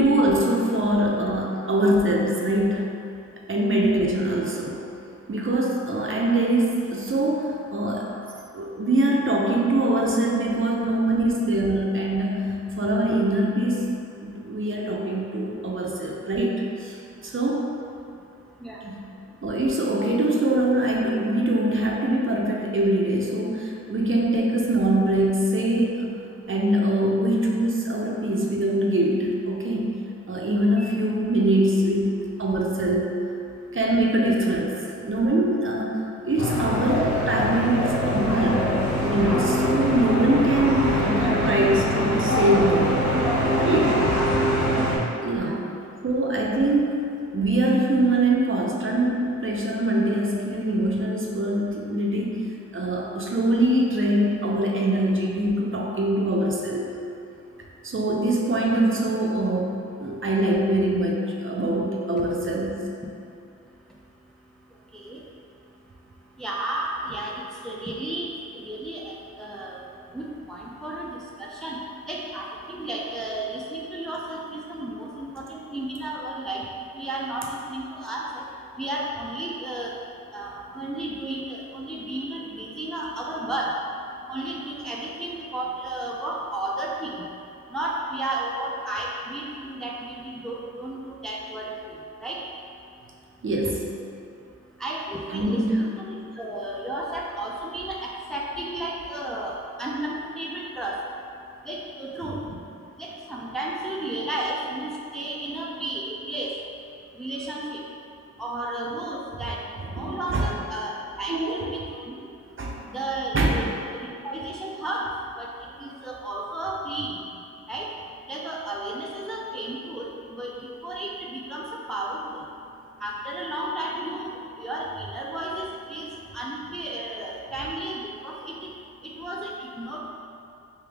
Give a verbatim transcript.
do also for uh, ourselves, right? And meditation also, because uh, and there is so uh, we are talking to ourselves because no one is there, and for our inner peace we are talking to ourselves, right? So Yeah. uh, it's okay to slow down. I know we don't have to be perfect every day, so we can take a small break, say, and uh, we choose our peace without guilt. Okay, uh, even a few minutes with ourselves can make a difference. No one, uh, it's our time and it's our minutes, so no one can uh, have rights to say no. Okay. Yeah. So I think we are human and constant pressure, multitasking, and emotional responsibility uh, slowly drain our energy due to talking to ourselves. So this point also uh, I like very much about ourselves. Okay. Yeah, yeah, it's a really, really a uh, good point for a discussion. Like I think, like uh, listening to yourself is the most important thing in our life. If we are not listening to ourselves, we are only uh, uh, only doing, only being a busy in our our work, only doing everything about uh, what other thing. Not we are what I we think that we will don't, don't do that work thing, right? Yes, I think and listening to uh, yourself also mean accepting like uh, uncomfortable trust, like the truth. Like sometimes you realize you stay in a place, place relationship, or a rules that no longer uh, align with you. The realization hurts, but it is uh, also a free, right? Like uh, awareness is a painful, but before it becomes a powerful. After a long time, you, your inner voice is feels unfamiliar because it it was ignored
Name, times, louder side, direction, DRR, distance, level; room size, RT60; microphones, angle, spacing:
voice 1, 0.0-2.9 3.5-4.8 5.3-8.1 8.5-12.5 12.8-13.8 14.2-17.0 17.2-17.6 18.8-19.0 19.4-26.2 26.5-29.9 30.3-33.1 33.7-34.7 35.1-36.0 36.2-38.6 39.0-43.0 43.6-43.9 45.2-45.7 46.0-46.9 47.3-52.4 52.7-56.9 57.8-59.7 60.0-62.7 93.4-93.8 95.3-95.7 110.0-110.5 111.3-111.6 112.6-112.8 113.3-113.5, right 1 dB, 45° right, -2 dB, 0.6 m, -23 dB
sound 1, 36.4-45.0, equal, 75° left, 1.0 m, -23 dB
voice 2, 66.4-68.3 68.6-69.8 70.1-71.8 72.1-76.6 77.0-78.4 78.8-79.9 80.3-83.7 84.3-87.2 87.7-92.0 92.2-92.4 94.8-101.0 101.7-102.4 103.0-106.5 107.2-107.8 108.4-109.6 109.9-112.1 112.9-113.7 114.0-115.1 115.4-115.5 115.8-117.2 117.7-117.9 118.3-122.4 123.0-126.1 126.3-128.7 129.2-130.1, right 1 dB, ahead, -4 dB, 0.5 m, -33 dB
3.2 x 2.9 x 3.5 m, 2.5 s
cardioid pair, 55°, 29 cm